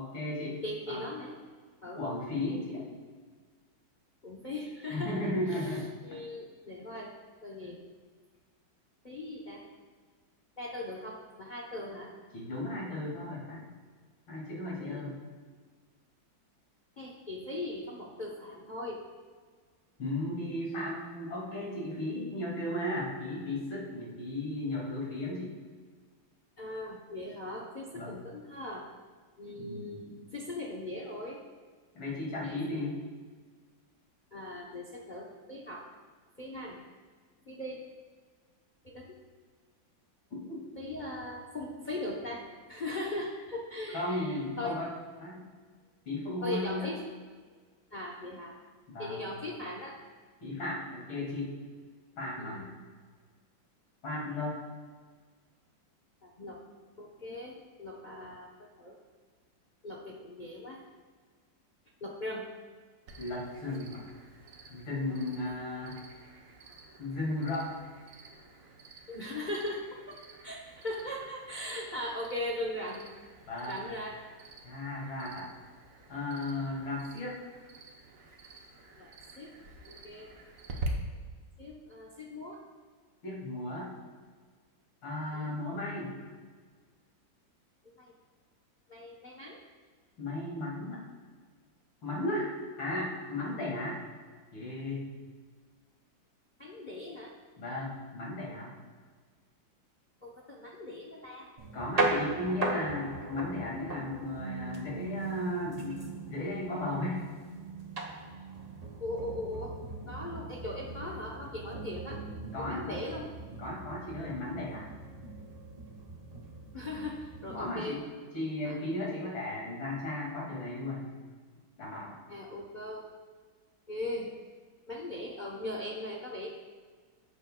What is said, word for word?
OK chị. Tiền thì Ờ, nó nè. Ừ. uổng phí ấy chị ạ. Cũng phí. Ừ, để coi từ gì, phí gì ta, ba từ được không mà hai từ hả? Chỉ đúng hai từ thôi, hai, hai chữ thôi chị ơi. Hay chị phí thì có một từ phạm thôi. Ừ, thì Phạm ok chị, phí nhiều từ mà, phí phí sức phí, nhiều thứ phí lắm chị. À, vậy hả, phí sức Vâng. bình tĩnh ha. Ừ. Uhm, phí sức thì cũng dễ rồi. Vậy chị chọn phí gì? À, để xem thử, phí học, phí hành, phí đi, phí tính, phí uh, phung phí được không ta? Không, không Thôi, có à, phí phung thôi không vậy hay chọn đâu phí. chị. À vậy hả, vậy thì chọn Vâng, phí phạm đó. phí phạm ok chị. Phạm à? Ừ, Phạm luật. phạm luật, ok. Luật à, coi thử, luật thì cũng dễ quá. Luật rừng. Luật rừng à? Ừ. Rừng à, rừng rậm. À, ok, rừng rậm. Và Rậm rạp. à, rạp à? Ờ, rạp xiếc. Rạp xiếc, ok. Xiếc, uh, xiếc múa. Xiếc múa. Ừ. À, múa may. May, may may mắn. May mắn à? Mắn à? À, mắn đẻ. Yeah. Mắn đĩa hả? Vâng, mắn đẻ. Ủa có từ mắn đĩa hả ta? Có mà chị, tuy nhiên là mắn đẻ như là một người à, dễ à, dễ có bầu ấy. Ủa ủa ủa, có luôn, em chỗ em có hả, không chị hỏi thiệt á. Có Ủa mắn đĩa luôn. có có chị ơi, mắn đẻ. Rồi Có ok. mà chị chị tí nữa chị có thể ra tra có từ này luôn, đảm bảo. À ok, ok. Mắn đĩa, ờ nhờ em này có vẻ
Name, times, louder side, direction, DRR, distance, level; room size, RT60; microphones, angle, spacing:
voice 1, 0.0-0.6 0.9-1.0 2.0-2.8 4.9-5.8 12.3-13.6 14.3-15.2 20.0-25.5 27.9-28.2 29.5-30.1 31.9-33.0 40.3-40.7 43.9-44.9 45.2-45.4 46.1-46.9 48.9-49.3 50.4-51.5 52.2-52.6 54.0-54.6 63.2-64.0 64.7-66.0 67.0-67.7 73.5-73.8 74.6-75.5 76.1-77.4 83.2-83.9 85.0-86.2 90.2-91.0 92.0-94.0 94.5-95.1 97.6-98.7 101.7-106.0 106.3-107.2 110.0-110.1 112.5-113.0 113.6-114.9 117.5-118.0 118.3-121.1 121.8-122.2, left 1 dB, 85° left, -4 dB, 2.9 m, -35 dB
voice 2, 0.6-1.3 1.8-2.1 4.2-5.3 5.6-5.7 6.0-7.1 7.4-7.8 9.0-9.6 10.6-12.1 14.8-15.0 17.0-19.0 26.6-28.9 29.4-30.1 30.3-31.4 32.4-33.0 34.3-35.9 36.4-36.8 37.5-37.8 38.8-39.2 40.8-44.8 46.4-47.0 47.9-48.6 49.0-50.0 52.4-52.7 56.2-56.6 57.0-58.9 59.8-60.8 62.0-62.5 65.1-65.2 69.1-73.0 73.7-74.2 79.0-79.1 79.4-79.5 79.9-80.3 81.6-82.6 85.3-85.4 88.0-88.1 88.9-89.6 96.6-97.3 100.2-101.5 109.0-109.7 110.1-112.2 112.6-113.3 116.7-118.0 118.6-118.8 122.3-123.1 123.9-124.3 124.9-126.5, left 1 dB, 60° left, -2 dB, 0.5 m, -39 dB
Cricket, 63.1-80.9, right 3 dB, 55° right, 1.1 m, -49 dB
sound 1, 101.6-117.7, right 2 dB, 85° right, 0.3 m, -38 dB
11.0 x 8.0 x 2.2 m, 1.5 s
omnidirectional pair, 2.1 m